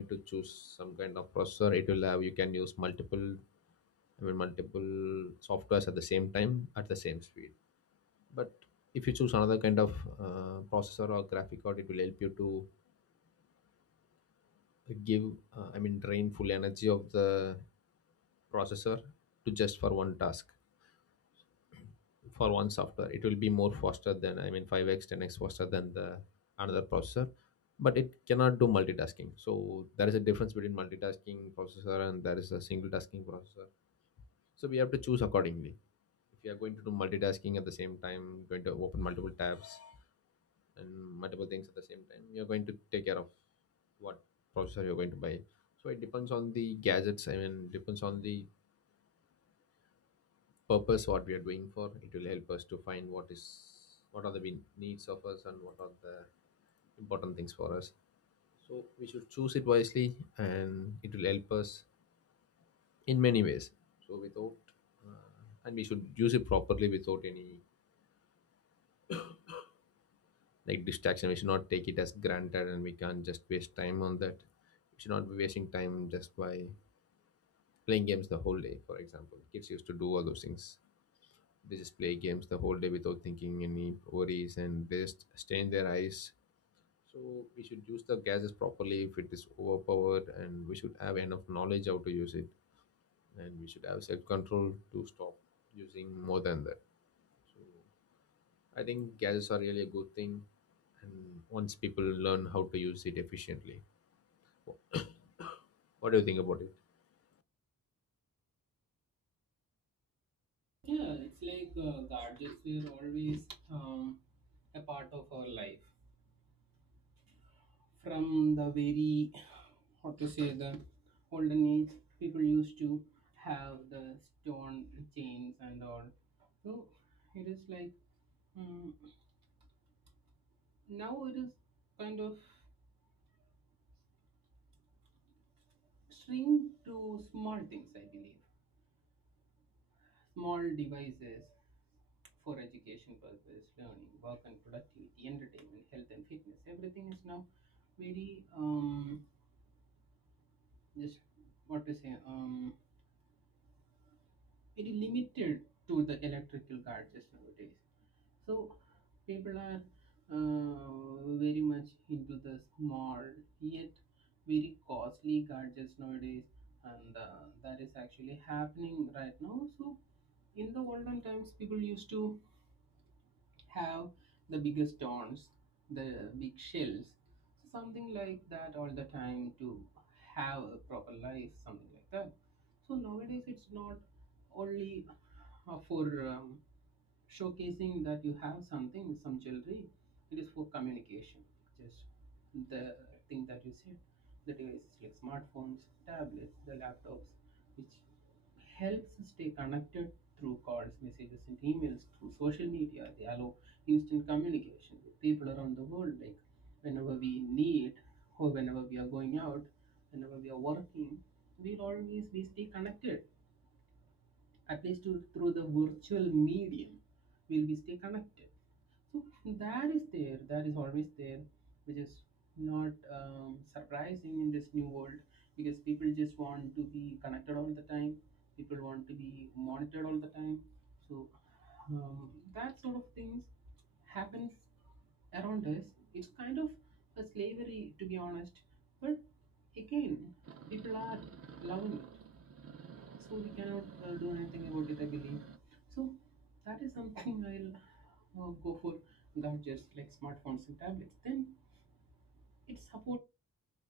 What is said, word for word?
to choose some kind of processor, it will have, you can use multiple, I mean multiple softwares at the same time at the same speed. But if you choose another kind of uh, processor or graphic card, it will help you to give uh, I mean drain full energy of the processor to just for one task, for one software. It will be more faster than, I mean five x ten x faster than the another processor, but it cannot do multitasking. So there is a difference between multitasking processor and there is a single tasking processor. So we have to choose accordingly. If you are going to do multitasking at the same time, going to open multiple tabs and multiple things at the same time, you're going to take care of what processor you're going to buy. So it depends on the gadgets, I mean depends on the purpose what we are doing for. It will help us to find what is, what are the win- needs of us and what are the important things for us. So we should choose it wisely, and it will help us in many ways. So without uh, and we should use it properly without any like distraction. We should not take it as granted, and we can't just waste time on that. We should not be wasting time just by playing games the whole day. For example, kids used to do all those things. They just play games the whole day without thinking any worries, and they just stain their eyes. So we should use the gadgets properly if it is overpowered, and we should have enough knowledge how to use it, and we should have self control to stop using more than that. So I think gadgets are really a good thing, and once people learn how to use it efficiently. What do you think about it? Yeah, it's like uh, gadgets were always um, a part of our life. From the very, how to say, the olden age, people used to have the stone chains and all. So it is like mm, now it is kind of shrink to small things, I believe, small devices for education purpose, learning, work and productivity, entertainment, health and fitness. Everything is now very um, just what to say um, very limited to the electrical gadgets nowadays. So people are uh, very much into the small yet very costly gadgets nowadays, and uh, that is actually happening right now. So in the olden times, people used to have the biggest stones, the big shells, so something like that all the time to have a proper life, something like that. So nowadays, it's not only uh, for um, showcasing that you have something, some jewelry. It is for communication. Just the thing that you said, the devices like smartphones, tablets, the laptops, which helps us stay connected through calls, messages, and emails, through social media. They allow instant communication with people around the world. Like whenever we need, or whenever we are going out, whenever we are working, we'll always be stay connected, at least to, through the virtual medium. We'll be stay connected. So that is there, that is always there, which is not um, surprising in this new world, because people just want to be connected all the time. People want to be monitored all the time. So um, that sort of things happens around us. It's kind of a slavery, to be honest. But again, people are loving it, so we cannot uh, do anything about it, I believe. So that is something I'll uh, go for gadgets like smartphones and tablets. Then it supports.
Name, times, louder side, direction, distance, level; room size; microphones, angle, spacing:
voice 1, 0.0-3.4 4.2-7.5 8.3-8.5 8.9-12.6 14.9-17.6 18.5-19.1 19.5-20.4 21.7-21.9 22.3-26.2 26.6-27.3 27.8-33.7 34.6-35.7 36.4-39.9 40.8-41.6 41.9-43.3 44.0-44.2 44.6-45.4 45.8-48.5 50.7-53.7 54.1-56.3 57.0-57.9 58.7-61.8 63.1-63.7 64.1-64.5 65.0-67.6 69.1-69.7 70.7-74.3 75.0-76.7 77.9-80.7 81.6-85.1 85.5-86.3 87.1-92.5 93.3-95.3 95.7-96.7 98.8-100.4 101.0-103.8 104.9-105.6 106.0-106.7, left 7 dB, 45° left, 0.5 m, -35 dB
voice 2, 110.8-114.2 114.7-115.8 118.0-119.7 120.0-120.8 121.3-123.0 123.4-124.2 124.4-126.1 126.6-126.9 127.3-127.9 128.5-129.1 130.9-131.5 132.0-132.6 136.1-138.4 140.4-141.5 142.4-147.4 148.0-149.2 150.9-151.2 151.7-152.7 154.8-157.7 158.5-158.8 159.3-159.9 160.3-163.9 164.5-166.4 166.8-169.9 170.5-172.5 173.7-174.1 174.5-175.5 175.9-177.1 177.7-179.9 180.1-182.3 182.9-184.0 184.5-186.6 187.3-189.9 190.3-191.3 191.8-192.0 192.5-193.9 194.5-197.2 197.8-198.0 198.6-200.1 200.4-206.3 206.8-209.7 210.1-211.2 211.6-213.2 214.7-217.0 217.5-218.5 219.1-221.4 221.9-222.2 222.6-228.2 228.6-230.6 231.1-233.4 234.1-234.5 235.3-236.8 237.2-238.5 239.0-239.2 239.7-240.3 240.7-241.3 241.6-242.1 243.3-245.4 245.7-246.2 246.6-251.5 252.7-253.2, right 5 dB, 70° right, 1.0 m, -39 dB
sound 1, 240.4-245.6, right 7 dB, 40° right, 0.5 m, -50 dB
3.3 x 3.3 x 2.5 m
wide cardioid pair, 110°, 36 cm